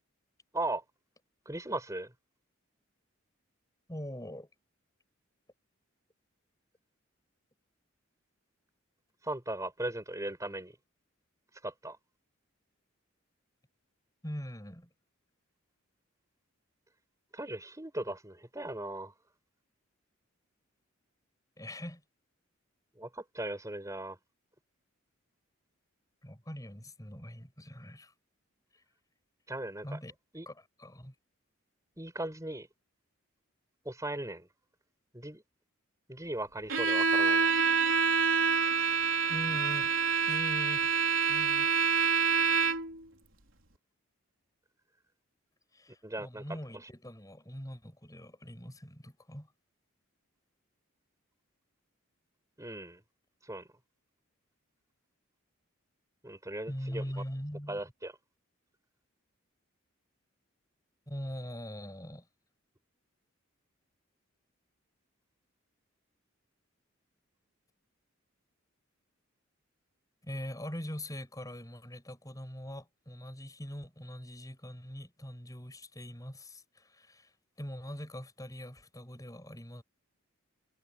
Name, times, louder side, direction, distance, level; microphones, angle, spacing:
voice 1, 0.5-0.8 1.4-2.1 9.2-10.8 11.5-12.0 17.3-19.1 23.0-24.2 29.5-30.0 30.3-30.5 32.0-32.7 33.8-34.5 35.1-35.4 36.1-37.6 46.0-46.9 52.6-53.0 53.4-53.7 56.2-57.1 57.7-58.2, right 1 dB, 15° right, 4.8 m, -38 dB
voice 2, 3.9-4.5 14.2-14.9 21.6-22.0 26.2-28.1 29.8-30.1 30.5-31.1 39.3-40.0 40.2-40.9 41.3-41.7 45.7-49.5 56.7-57.8 61.1-62.3 70.2-77.3 77.6-79.8, equal, 15° left, 7.2 m, -42 dB
Bowed string instrument, 36.7-43.0, right 6 dB, 65° right, 4.4 m, -27 dB
head